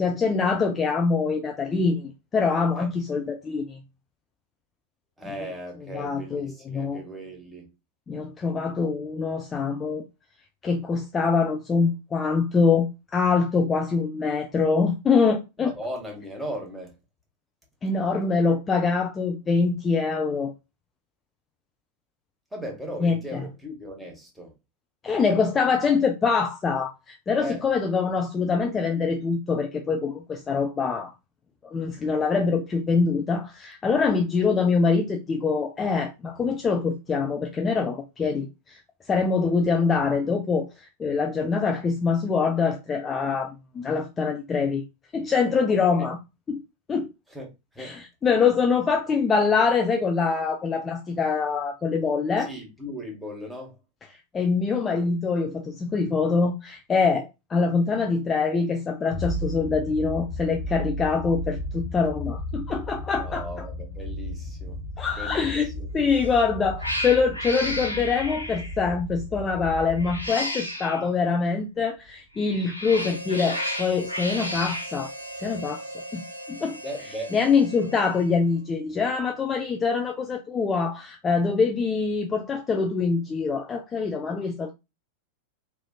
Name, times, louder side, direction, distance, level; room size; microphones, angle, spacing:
voice 1, 0.0-3.8 5.9-7.0 8.1-10.0 10.6-15.7 17.8-20.5 23.0-23.4 25.0-31.1 31.6-38.8 39.1-44.8 45.1-46.2 46.5-46.6 46.9-47.1 47.8-52.5 54.3-63.4 65.0-75.1 75.4-75.8 76.1-76.8 77.3-84.7, left 5 dB, 20° left, 0.4 m, -24 dB
voice 2, 5.2-7.7 15.6-17.0 22.5-24.6 27.4-27.6 45.9-46.1 47.3-48.0 52.4-53.8 63.1-64.8 65.1-65.9 76.8-77.3, equal, 5° right, 1.2 m, -37 dB
sound 1, 59.1-70.3, left 1 dB, 50° left, 1.0 m, -34 dB
Cat, 66.1-66.4 66.8-68.8 69.9-71.0 72.3-74.9, left 1 dB, 90° left, 0.5 m, -32 dB
Harmonica, 72.9-78.7, right 1 dB, 90° right, 0.4 m, -39 dB
3.3 x 2.4 x 2.3 m
figure-of-eight pair, 90°, 0 cm